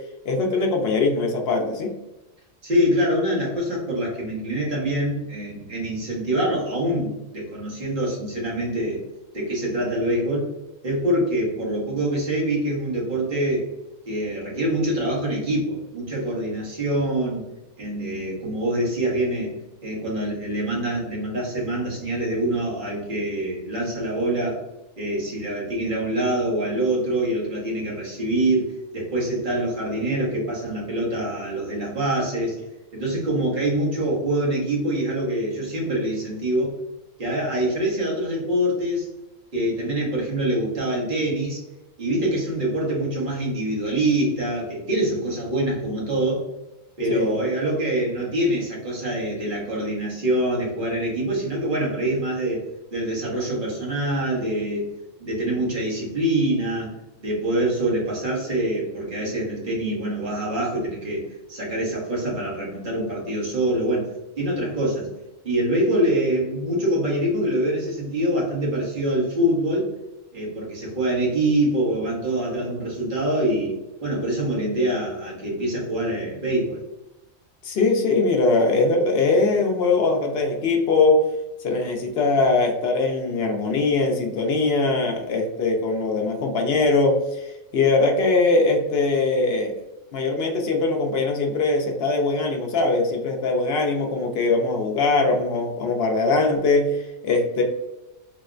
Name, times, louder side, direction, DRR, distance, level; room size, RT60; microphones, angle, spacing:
voice 1, 0.3-1.9 47.1-47.3 77.6-81.2 81.6-87.5 87.7-89.7 90.1-97.6, left 3 dB, 60° left, 2 dB, 0.7 m, -21 dB
voice 2, 2.6-9.0 9.3-10.4 10.8-13.7 14.1-17.4 17.8-19.5 19.8-24.6 25.0-32.6 32.9-36.7 37.2-39.1 39.5-41.6 42.0-46.4 47.0-52.7 52.9-54.9 55.2-56.9 57.2-61.2 61.5-64.1 64.4-65.1 65.4-69.9 70.3-73.8 74.0-76.8, right 1 dB, 45° right, -4 dB, 1.1 m, -25 dB
3.6 x 2.1 x 2.4 m, 0.97 s
omnidirectional pair, 1.3 m